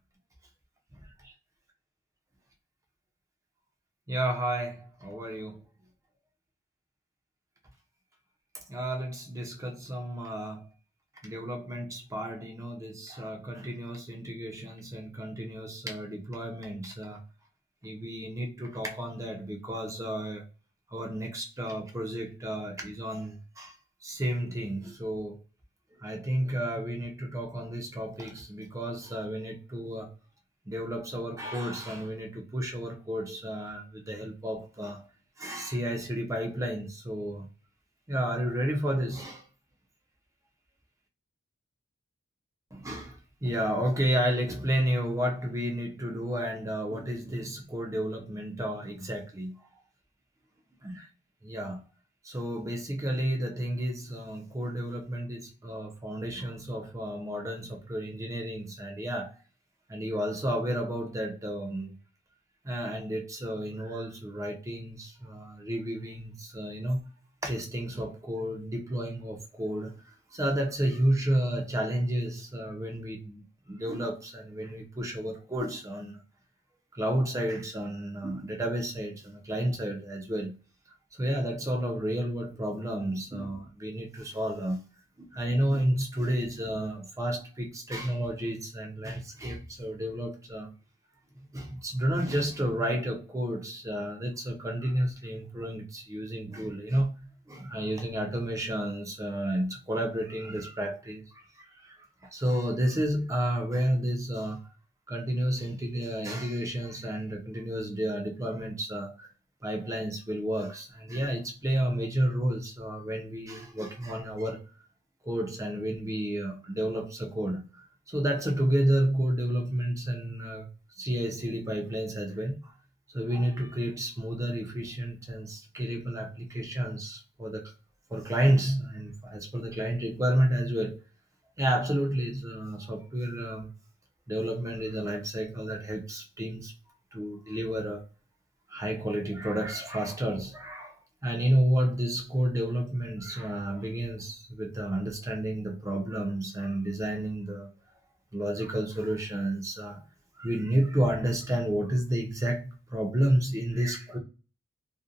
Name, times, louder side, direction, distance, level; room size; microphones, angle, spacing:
voice 1, 4.1-5.6 8.7-10.7 11.2-17.2 17.8-20.4 20.9-23.8 24.0-25.4 26.0-30.1 30.7-35.1 35.4-37.5 38.1-39.4 42.7-49.6 50.8-51.1 51.4-51.9 52.2-59.3 59.9-62.0 62.6-67.0 67.4-70.0 70.3-76.2 76.9-80.6 81.2-84.8 85.2-90.7 91.5-102.0 102.2-104.6 105.1-109.3 109.6-114.6 115.2-120.7 120.9-122.7 123.1-127.7 128.1-131.0 131.6-133.7 134.3-136.7 137.1-138.1 138.7-141.0 141.2-147.7 148.3-150.0 150.4-154.2, right 1 dB, 15° right, 0.5 m, -31 dB
2.6 x 2.1 x 2.4 m
head